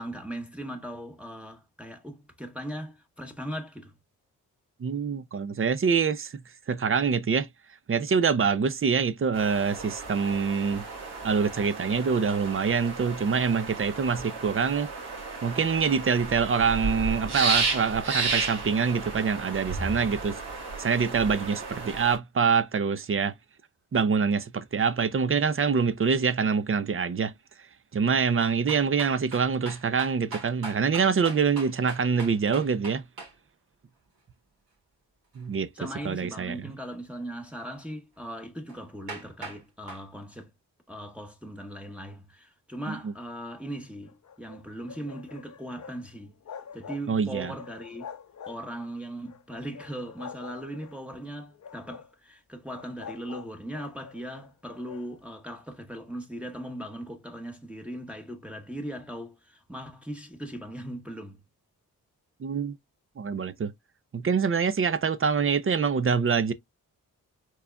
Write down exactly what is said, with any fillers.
nggak mainstream atau uh, kayak uh ceritanya fresh banget gitu. Hmm, kalau saya sih se- sekarang gitu ya, lihatnya sih udah bagus sih ya itu eh, sistem alur ceritanya itu udah lumayan tuh. Cuma emang kita itu masih kurang mungkin ya detail-detail orang apa lah orang- apa karakter sampingan gitu kan yang ada di sana gitu. Saya detail bajunya seperti apa, terus ya bangunannya seperti apa itu mungkin kan sekarang belum ditulis ya karena mungkin nanti aja. Cuma emang itu yang mungkin yang masih kurang untuk sekarang gitu kan. Nah, karena ini kan masih belum direncanakan lebih jauh gitu ya. Gitu Sama sih ini kalau sih dari Bang, saya. mungkin kalau misalnya saran sih eh, itu juga boleh terkait eh, konsep eh, kostum dan lain-lain. Cuma Mm-mm. eh, ini sih yang belum sih mungkin kekuatan sih. Jadi Oh power iya. dari orang yang balik ke masa lalu ini powernya dapat kekuatan dari leluhurnya apa dia perlu eh, karakter development sendiri atau membangun kokernya sendiri entah itu bela diri atau magis itu sih Bang yang belum. Hmm. Oke boleh tuh. Mungkin sebenarnya sih kata utamanya itu emang udah belajar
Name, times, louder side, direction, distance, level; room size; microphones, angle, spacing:
voice 1, 0.0-3.9 35.7-40.5 40.9-46.3 46.7-48.1 48.5-61.4, right 1 dB, 5° right, 0.9 m, -39 dB
voice 2, 4.8-6.4 6.7-7.5 7.9-10.8 11.2-14.9 15.4-20.4 20.8-23.3 23.9-27.3 27.9-33.0 35.4-35.7 36.0-36.6 42.9-43.1 47.1-47.5 62.4-62.8 63.2-63.7 64.1-66.5, right 6 dB, 35° right, 0.6 m, -25 dB
bird screech, 9.3-22.2, right 4 dB, 85° right, 1.4 m, -33 dB
sound 1, 28.4-33.3 38.7-38.8 39.1-39.6 39.9-40.0, right 3 dB, 70° right, 2.0 m, -40 dB
sound 2, 44.0-46.0 46.3-47.1 47.4-48.8 49.3-51.0 51.5-52.1 52.7-55.1, left 7 dB, 50° left, 0.8 m, -45 dB
4.6 x 2.8 x 2.3 m
cardioid pair, 50°, 38 cm